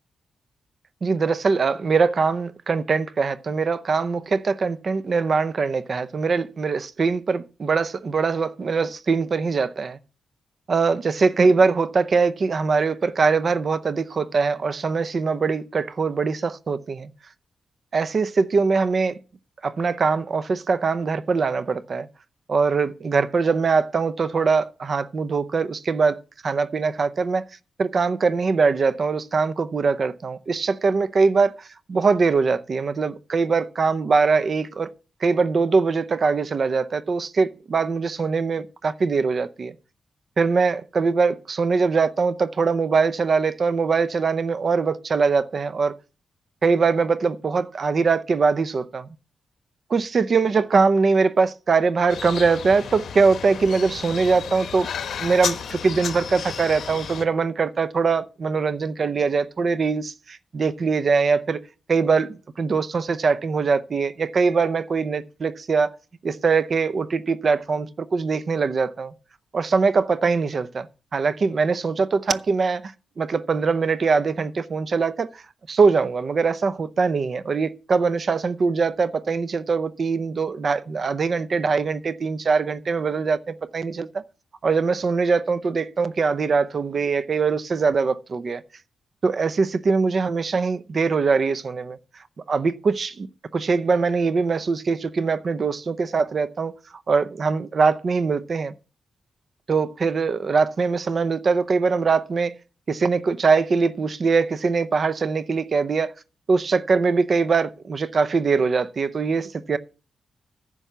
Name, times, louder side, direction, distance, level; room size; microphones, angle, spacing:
voice 1, 1.0-10.0 10.7-17.1 17.9-19.2 19.6-22.1 22.5-27.4 27.8-34.9 35.2-39.7 40.4-45.9 46.6-49.1 49.9-61.6 61.9-65.9 66.2-69.1 69.5-70.9 71.1-75.4 75.7-84.2 84.6-88.6 89.2-92.0 92.5-93.3 93.5-96.7 97.1-98.7 99.7-102.5 102.9-106.1 106.5-109.8, right 4 dB, 45° right, 0.6 m, -22 dB
sound 1, 52.1-57.2, left 7 dB, 75° left, 1.0 m, -33 dB
10.0 x 6.1 x 6.8 m
wide cardioid pair, 110°, 0 cm